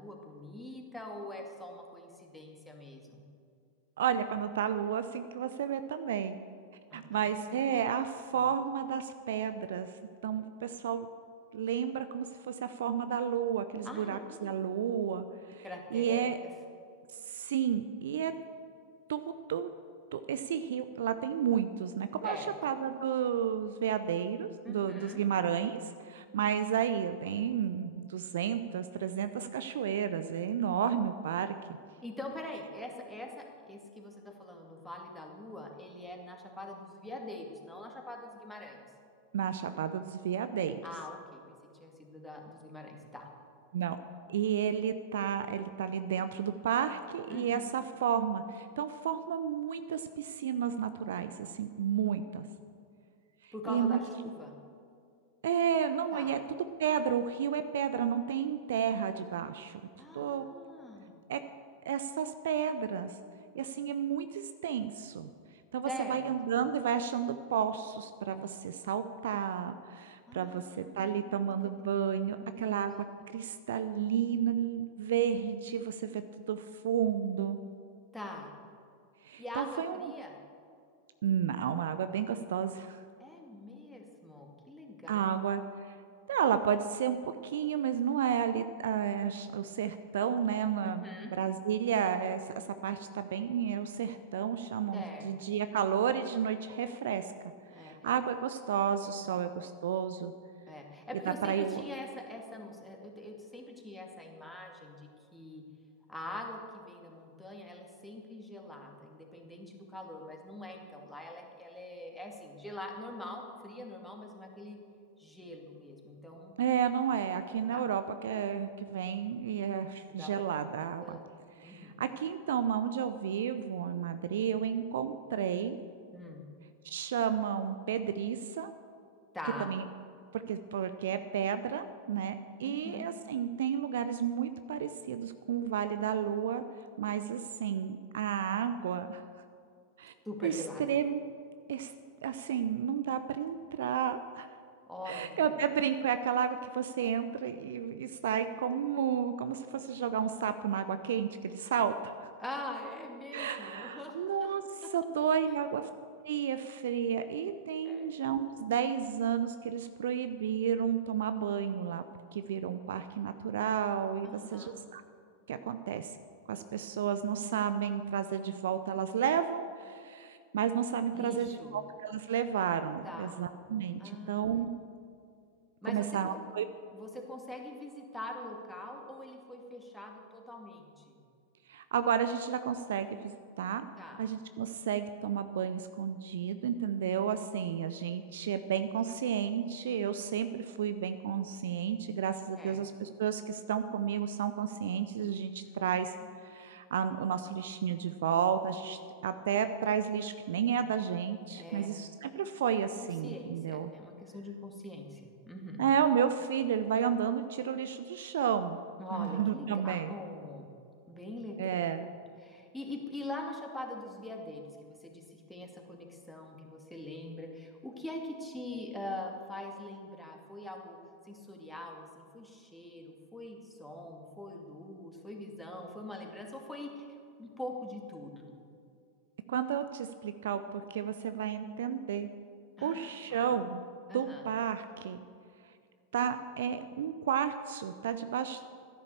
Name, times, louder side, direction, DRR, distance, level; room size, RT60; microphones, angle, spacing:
voice 1, 0.0-3.2 6.9-7.2 7.5-7.6 13.8-14.5 15.6-16.2 22.2-22.5 24.6-25.2 32.0-38.9 40.8-41.4 41.8-43.3 47.3-47.6 53.5-54.6 56.1-56.4 60.0-61.2 65.9-66.6 70.3-71.3 72.4-72.8 78.1-78.6 79.4-80.4 83.2-85.3 91.0-91.3 94.9-95.3 97.7-98.0 100.7-105.6 106.1-114.8 115.2-116.5 117.7-117.8 120.1-120.4 121.0-121.2 121.6-121.9 126.1-126.4 129.3-129.7 132.6-133.1 140.3-140.8 144.9-145.5 152.4-154.5 157.8-158.1 164.2-164.8 171.1-171.8 173.0-173.4 174.0-174.4 175.8-176.4 176.9-181.2 184.0-184.3 192.5-192.8 195.6-195.8 201.5-202.0 203.0-205.9 209.0-210.7 211.1-211.7 212.4-221.0 221.2-227.1 227.4-228.6 232.8-233.5 234.1-234.4, left 1 dB, 5° left, 0 dB, 2.4 m, -44 dB
voice 2, 4.0-6.4 6.9-9.9 10.2-11.1 11.5-15.7 15.9-16.4 17.3-18.3 19.1-19.7 20.1-22.4 22.6-31.6 39.3-40.8 43.7-44.0 44.3-52.4 53.7-54.3 55.4-56.4 56.8-59.8 60.1-60.5 61.3-61.4 61.9-63.1 63.5-65.3 65.7-77.6 79.2-80.1 81.2-83.0 85.1-85.6 85.9-86.0 86.3-87.2 87.4-91.1 91.4-97.2 97.8-100.3 101.1-101.8 116.6-121.2 121.6-125.8 126.8-128.7 129.6-129.9 130.3-136.6 137.0-139.2 140.0-140.1 140.4-141.2 141.7-141.9 142.2-144.5 145.1-152.3 153.3-154.6 154.9-155.9 156.2-162.0 162.3-165.0 165.5-166.1 166.5-174.0 174.3-174.7 175.9-176.7 181.7-183.9 184.2-196.2 196.4-203.9 205.8-208.8 209.1-210.1 211.6-212.1 229.5-232.3 232.8-233.8 234.1-235.2 236.1-238.6, right 8 dB, 60° right, 12 dB, 0.6 m, -32 dB
13.5 x 10.5 x 7.2 m, 2.3 s
figure-of-eight pair, 90°, 0 cm